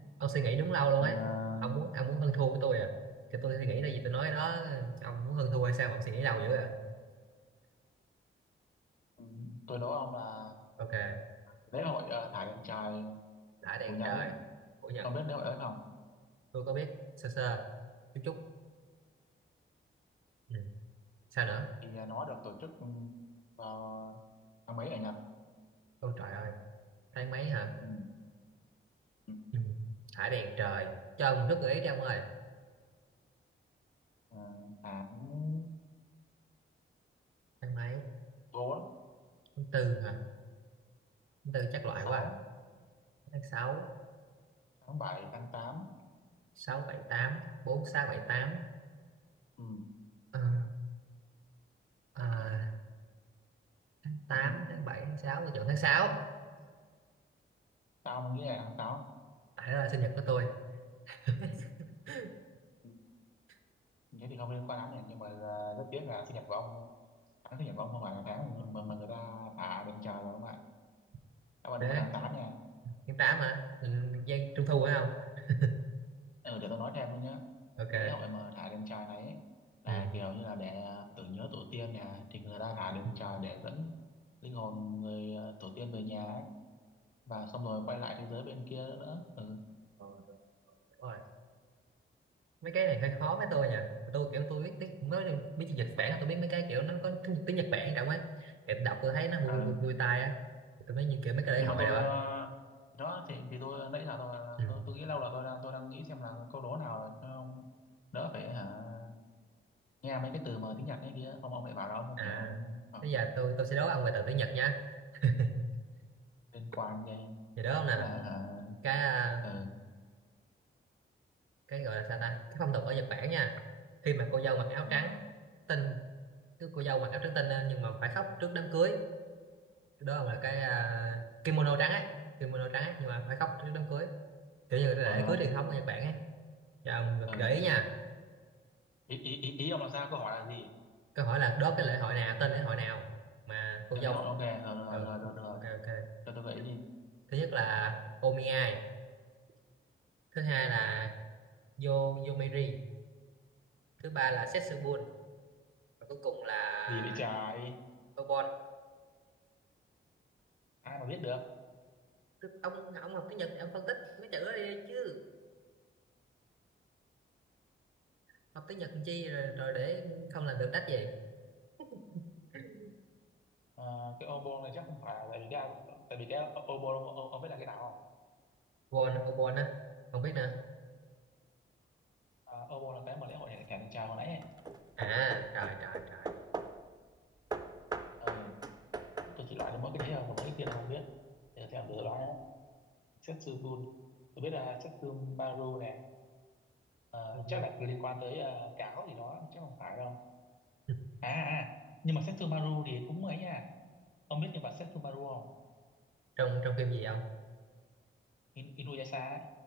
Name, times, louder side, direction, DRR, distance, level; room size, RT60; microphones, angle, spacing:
voice 1, 0.2-1.2 1.6-2.9 3.3-6.8 10.8-11.2 13.6-14.3 14.8-15.1 16.5-16.9 17.2-17.6 18.1-18.4 20.5-20.6 21.3-21.7 26.0-26.5 27.1-27.7 29.5-29.7 30.1-30.9 31.2-32.2 37.6-38.1 39.6-40.2 41.4-42.3 43.3-43.9 46.6-48.6 50.3-50.7 52.2-52.7 54.0-56.2 59.6-60.5 61.1-61.7 62.1-62.3 71.8-72.0 72.9-75.8 77.8-78.1 79.9-80.1 90.0-90.4 91.0-91.2 92.6-100.3 100.9-102.1 104.6-104.8 112.2-112.6 113.0-114.7 115.1-115.7 117.6-118.1 118.8-119.5 121.7-123.5 124.0-125.2 125.7-126.0 126.6-129.0 130.0-132.0 132.4-134.1 134.7-136.2 136.8-137.9 141.2-143.0 143.5-144.2 144.9-145.1 145.6-146.1 147.3-148.8 150.3-151.1 151.8-152.8 154.0-155.1 156.1-157.2 158.2-158.5 162.6-165.2 168.7-171.1 171.9-172.2 172.5-172.9 178.9-179.7 180.1-180.6 185.0-186.3 197.3-197.6 200.9-201.0 206.4-207.2, right 6 dB, 90° right, 8 dB, 0.7 m, -33 dB
voice 2, 1.0-1.6 9.2-10.5 11.7-13.2 13.9-14.3 15.0-15.8 21.8-23.2 23.6-24.2 24.7-25.2 27.8-28.1 29.3-29.4 34.3-35.7 38.5-38.9 42.1-42.4 44.8-45.9 49.6-49.9 54.3-54.5 58.0-59.0 62.8-63.0 64.1-66.9 67.5-70.6 71.6-72.6 76.4-77.4 77.9-79.4 79.8-83.9 84.4-86.5 87.3-89.6 99.5-99.8 101.6-102.5 102.9-107.7 108.1-109.2 110.0-113.0 116.5-117.4 117.9-118.8 119.4-119.7 124.9-125.0 135.0-135.5 137.3-137.5 139.1-140.7 143.9-145.6 146.3-146.9 156.9-157.8 160.8-161.4 173.8-178.0 182.5-184.4 188.2-188.5 189.3-191.0 191.6-192.4 193.2-193.9 194.4-196.0 197.1-200.2 201.2-201.7 202.0-203.6 204.3-205.5 208.6-209.5, left 3 dB, 40° left, 8 dB, 0.6 m, -40 dB
Hammer / Wood, 183.3-183.8 184.4-186.9 187.5-191.2, right 3 dB, 20° right, 0.3 m, -43 dB
10.5 x 3.7 x 4.8 m, 1.5 s
wide cardioid pair, 165°, 21 cm